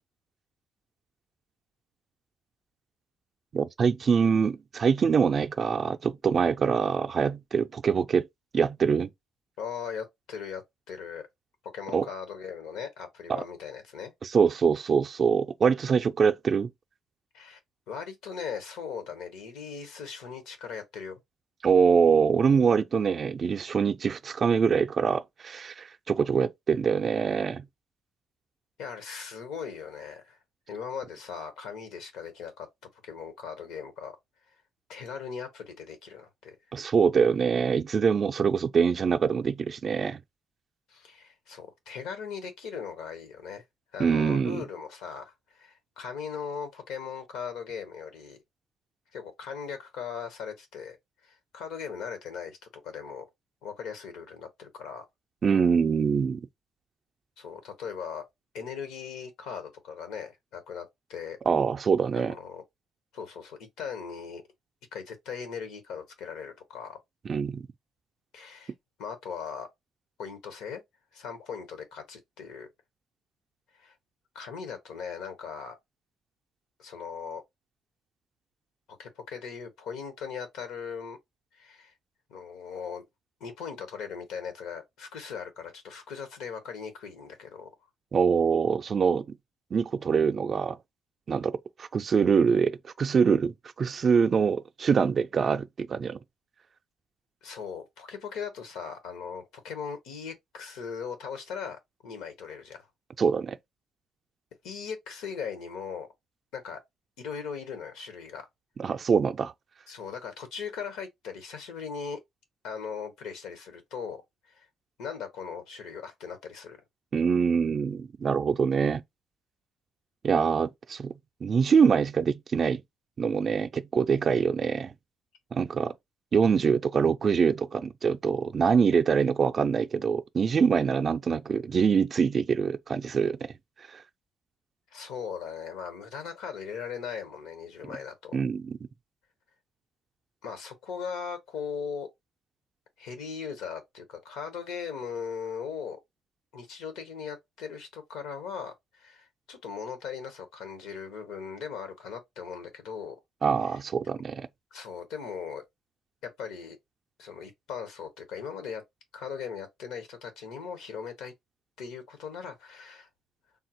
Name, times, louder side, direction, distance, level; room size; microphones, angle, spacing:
voice 1, 3.5-8.3 8.5-9.1 11.9-12.1 13.3-13.4 14.2-16.7 21.6-27.7 36.7-40.2 44.0-44.6 55.4-56.4 61.5-62.3 67.3-67.6 88.1-89.3 89.7-90.8 91.3-96.2 103.2-103.6 108.8-109.5 117.1-119.0 120.2-121.2 121.4-122.8 123.2-124.9 125.5-125.9 126.3-133.5 133.9-134.0 138.3-138.8 153.4-154.5, right 6 dB, 45° right, 0.4 m, -24 dB
voice 2, 9.6-10.6 10.9-11.3 11.7-14.1 17.3-17.6 17.9-21.2 28.8-30.4 30.7-32.7 33.0-34.2 34.9-36.6 40.9-43.6 43.9-48.4 49.1-51.0 51.2-52.6 52.8-53.2 53.6-55.0 57.4-58.2 58.5-61.4 62.2-62.6 63.1-64.4 64.9-67.0 68.3-68.7 69.0-69.7 70.2-70.8 71.1-72.7 73.7-73.9 74.3-75.7 76.8-77.4 78.9-81.2 81.5-81.9 82.3-83.0 83.4-87.7 97.4-102.9 104.6-106.1 106.5-106.8 107.2-108.5 109.9-112.2 112.6-114.2 114.5-114.7 115.0-116.8 134.9-138.4 140.4-142.1 143.0-146.0 146.5-153.2 153.7-153.8 154.7-155.6 156.2-156.8 157.2-158.8 159.1-161.3 161.8-163.1, left 6 dB, 85° left, 0.9 m, -39 dB
3.4 x 2.0 x 2.8 m
cardioid pair, 85°, 0 cm